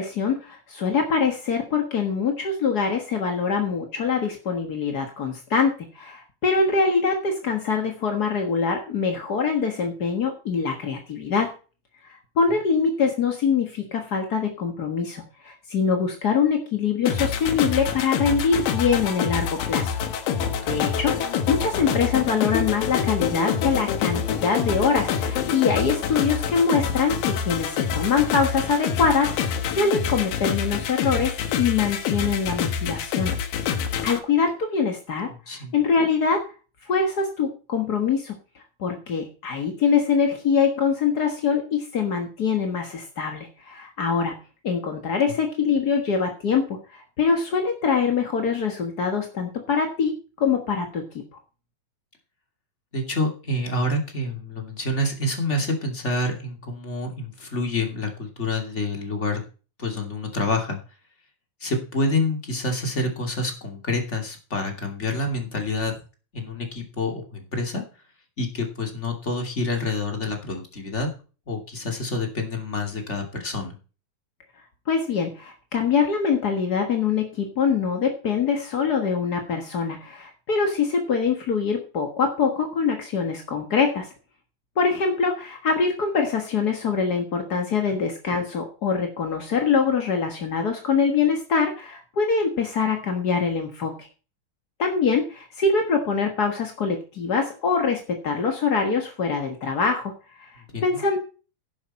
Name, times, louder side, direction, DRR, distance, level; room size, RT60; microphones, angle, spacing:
voice 1, 0.0-11.5 12.4-20.0 20.6-31.3 31.6-33.3 34.0-36.4 36.8-38.4 38.8-44.3 44.6-51.0 74.9-84.1 84.8-94.1 94.8-100.1 100.4-101.2, left 5 dB, 55° left, 3 dB, 1.1 m, -24 dB
sound 1, 17.1-34.2, left 7 dB, 80° left, 3.0 m, -26 dB
voice 2, 52.9-59.4 59.8-60.8 61.6-65.9 66.3-67.8 68.4-71.1 71.5-73.7 87.9-88.0 100.7-100.8, left 2 dB, 20° left, 3 dB, 2.5 m, -27 dB
11.0 x 10.5 x 4.2 m, 0.35 s
omnidirectional pair, 4.0 m